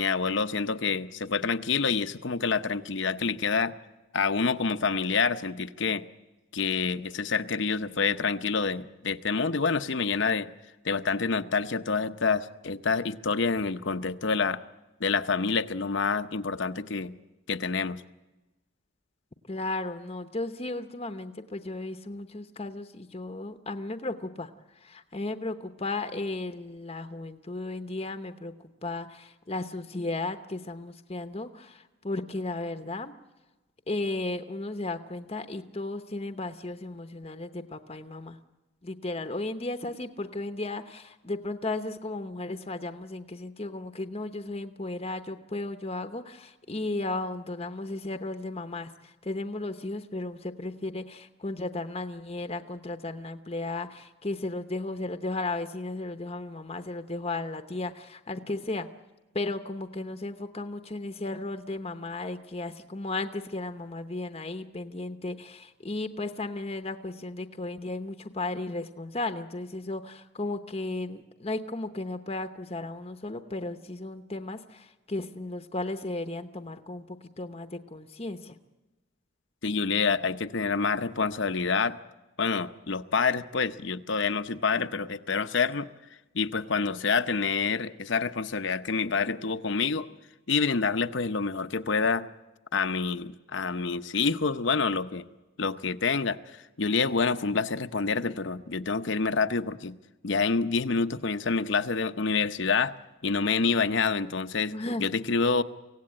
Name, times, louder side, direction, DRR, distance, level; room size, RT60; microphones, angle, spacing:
voice 1, 0.0-3.7 4.1-6.0 6.5-10.5 10.8-14.6 15.0-17.2 17.5-18.0 79.6-82.0 82.4-85.9 86.3-90.1 90.5-92.2 92.7-95.3 95.6-100.0 100.2-102.9 103.2-105.6, left 4 dB, 60° left, 11 dB, 0.8 m, -27 dB
voice 2, 19.5-33.1 33.9-38.4 38.8-58.9 59.3-78.6 104.7-105.0, left 2 dB, 30° left, 8 dB, 0.9 m, -35 dB
25.0 x 17.0 x 8.7 m, 1.1 s
head